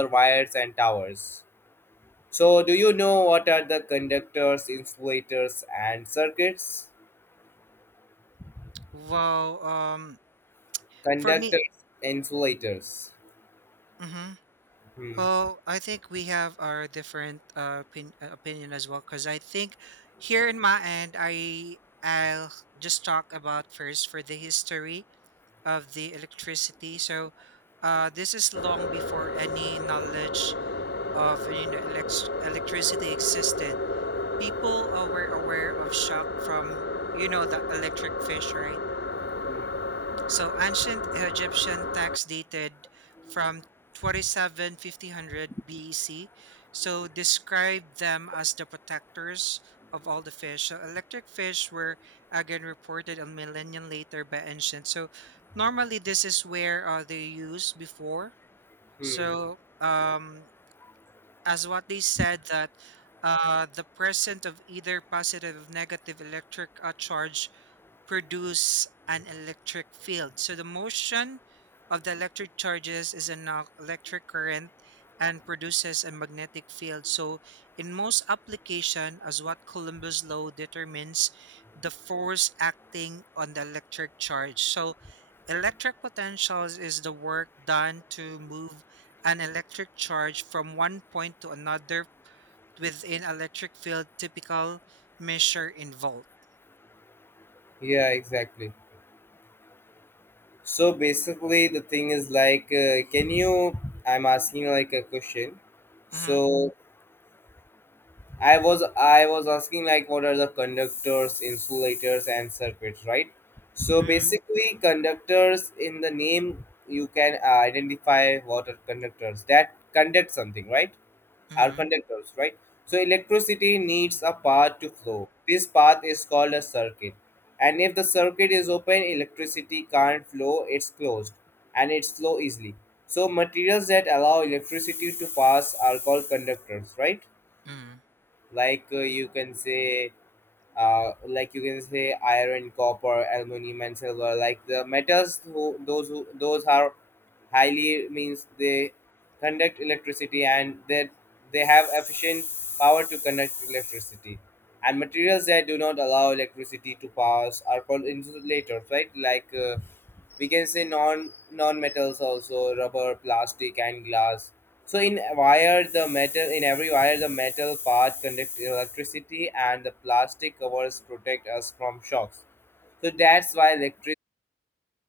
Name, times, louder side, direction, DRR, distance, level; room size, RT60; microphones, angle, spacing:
voice 1, 0.0-1.4 2.3-6.8 11.0-11.7 12.0-13.1 15.0-15.2 39.5-39.7 59.0-59.3 97.8-98.7 100.7-105.5 106.1-106.7 108.4-113.3 113.8-116.6 116.9-120.9 121.6-122.5 122.9-127.1 127.6-131.3 131.7-132.7 133.1-137.2 138.5-140.1 140.8-146.9 147.5-148.9 149.4-151.1 151.5-152.5 152.8-154.4 154.8-159.8 160.4-164.5 164.9-171.0 171.3-172.3 173.0-174.1, left 2 dB, 10° left, 0.6 m, -24 dB
voice 2, 8.9-10.2 10.9-11.5 14.0-14.4 15.2-25.0 25.6-27.6 27.8-30.5 31.1-33.8 34.4-36.9 37.1-38.8 40.3-43.6 43.9-49.6 49.9-58.3 59.0-60.5 61.4-67.5 68.1-71.4 71.9-74.9 75.2-84.9 85.5-88.8 89.2-92.1 92.8-94.8 95.2-96.2 106.1-106.4 114.0-114.3 121.5-121.9 137.7-138.0, right 6 dB, 85° right, 2.3 m, -30 dB
sound 1, 28.5-42.2, left 2 dB, 60° left, 5.2 m, -31 dB
open air
head